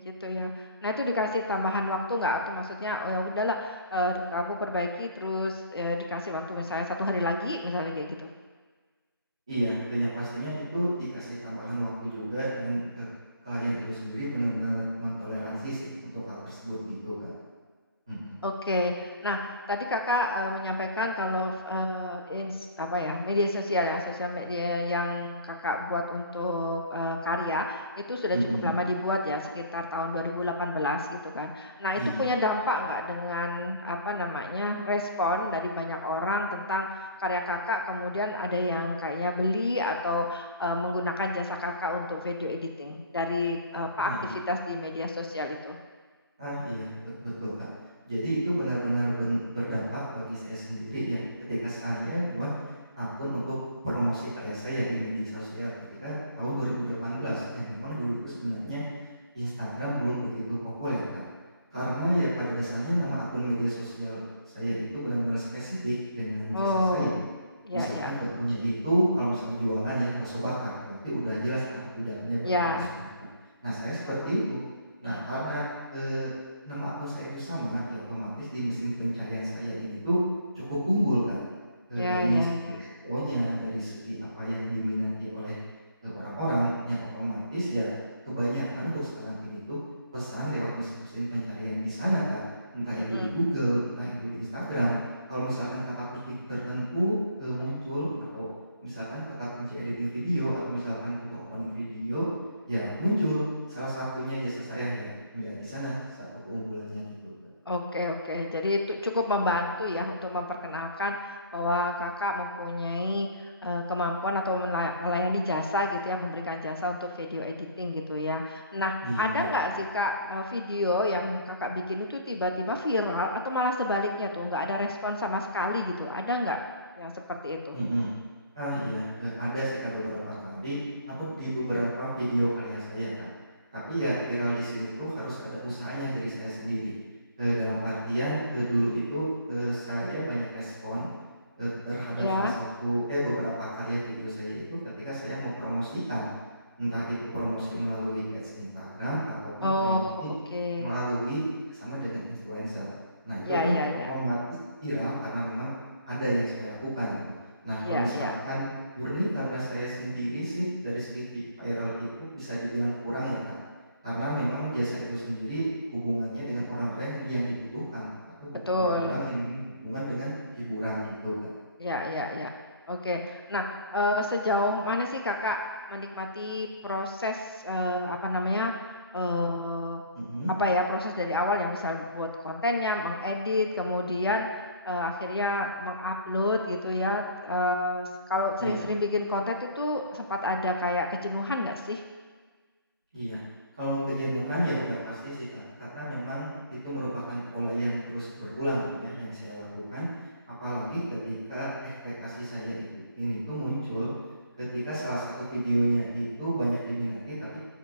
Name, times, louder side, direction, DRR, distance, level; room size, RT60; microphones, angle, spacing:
voice 1, 0.0-8.3 18.4-45.8 66.5-67.2 67.6-68.1 72.4-73.0 74.0-74.1 75.0-75.3 81.9-82.8 92.9-93.3 107.7-113.3 113.6-126.6 127.0-127.8 142.2-142.6 149.6-150.2 150.5-151.0 153.4-154.1 157.8-158.3 168.7-169.2 171.8-172.5 172.9-173.6 173.9-175.6 175.9-178.7 179.1-180.0 180.6-192.0, left 2 dB, 75° left, 3 dB, 0.8 m, -29 dB
voice 2, 9.5-13.1 13.4-17.3 18.1-18.4 28.3-28.7 31.9-32.3 44.0-44.2 46.4-46.9 47.2-47.7 48.0-51.2 51.5-52.5 52.9-53.5 53.8-55.7 56.0-58.8 59.3-61.2 61.7-64.2 64.5-67.1 67.7-72.8 73.6-74.6 75.0-75.6 75.9-76.3 76.6-80.2 80.5-81.4 81.9-82.7 83.0-85.5 86.0-87.9 88.2-89.8 90.1-92.4 92.7-94.9 95.3-95.8 96.5-98.4 98.8-99.2 99.6-102.3 102.7-103.5 103.7-107.5 119.0-119.8 127.7-128.1 128.5-130.8 131.2-133.3 133.9-136.9 137.4-141.0 141.6-144.6 145.0-146.3 146.8-150.3 150.8-151.4 151.8-152.8 153.2-153.8 154.1-154.3 154.8-155.7 156.1-157.2 157.6-158.6 158.9-163.5 164.0-165.6 165.9-168.1 168.4-171.5 180.1-180.5 188.6-188.8 193.1-193.4 193.8-196.5 196.8-200.1 200.6-201.9 202.2-202.8 203.1-204.1 204.6-207.6, right 1 dB, 15° right, -13 dB, 1.7 m, -30 dB
13.0 x 4.6 x 2.6 m, 1.4 s
figure-of-eight pair, 180°, 13 cm